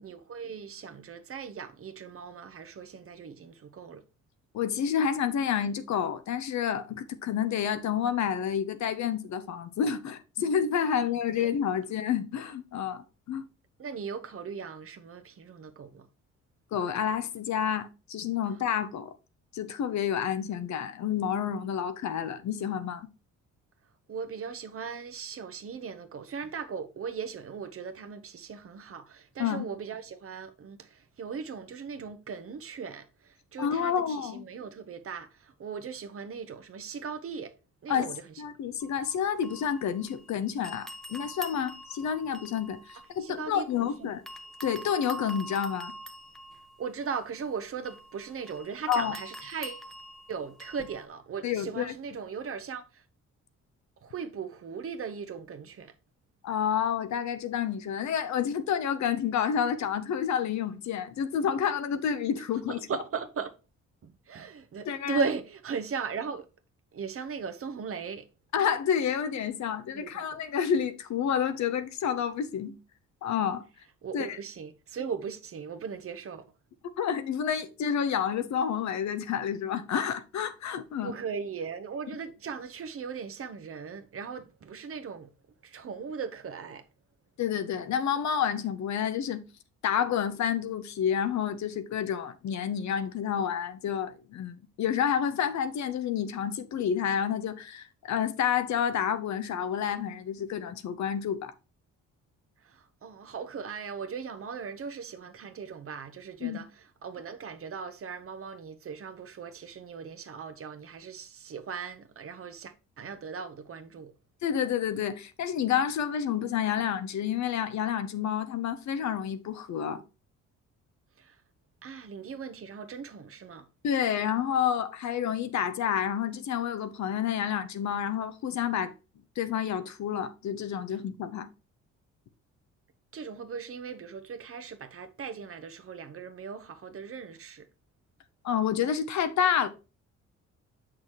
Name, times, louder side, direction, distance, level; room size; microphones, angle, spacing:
voice 1, 0.0-4.0 11.4-11.5 13.8-16.1 24.1-37.5 37.8-38.3 43.2-44.2 46.8-49.9 50.3-53.0 54.0-55.9 62.7-63.5 64.0-66.5 66.9-68.3 69.9-70.4 74.0-76.5 81.0-85.3 85.6-86.8 102.6-114.1 121.2-121.4 121.8-123.7 130.9-131.0 133.1-137.7, right 6 dB, 45° right, 1.0 m, -38 dB
voice 2, 4.5-13.4 16.7-19.1 19.5-23.1 29.4-29.7 33.6-34.4 37.9-38.1 38.4-44.2 44.6-45.9 48.9-49.2 51.4-51.9 56.4-62.8 64.8-65.2 68.5-72.7 73.2-73.6 74.1-74.3 77.0-81.1 87.4-89.4 89.8-101.5 106.4-106.6 114.4-120.0 123.8-128.9 129.4-131.5 138.4-139.7, left 8 dB, 65° left, 0.9 m, -29 dB
sound 1, 38.8-40.3 40.6-43.9 44.3-51.1, equal, ahead, 0.9 m, -45 dB
7.2 x 6.2 x 3.1 m
cardioid pair, 90°, 30 cm